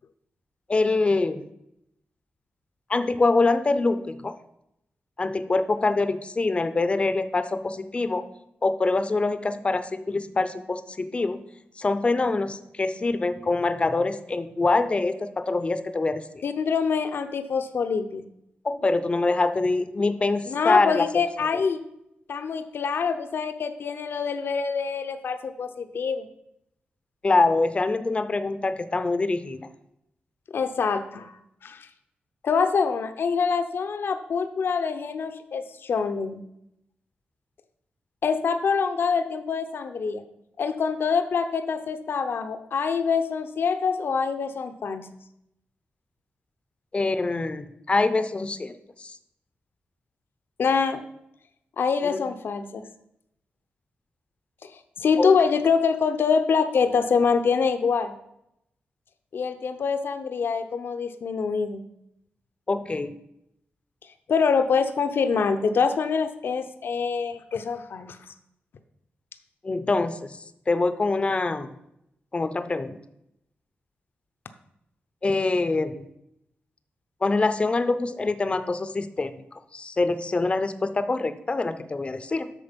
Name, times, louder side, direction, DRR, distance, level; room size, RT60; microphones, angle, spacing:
voice 1, 0.7-1.5 2.9-4.3 5.2-8.2 8.6-11.4 11.8-16.2 18.6-21.0 27.2-29.7 46.9-48.7 49.0-49.1 52.0-52.2 55.2-55.3 62.7-63.2 69.6-70.4 70.7-71.7 72.3-73.0 75.2-76.1 77.2-79.3 79.7-82.5, left 3 dB, 30° left, 11 dB, 0.6 m, -24 dB
voice 2, 16.4-18.2 20.5-21.8 22.3-26.3 30.5-31.3 31.6-31.9 32.4-36.4 38.2-40.2 40.6-45.1 50.6-51.0 51.8-52.8 54.7-58.1 59.3-61.8 64.3-68.2, left 5 dB, 65° left, 9 dB, 0.7 m, -25 dB
8.4 x 6.3 x 5.2 m, 0.81 s
wide cardioid pair, 110°, 4 cm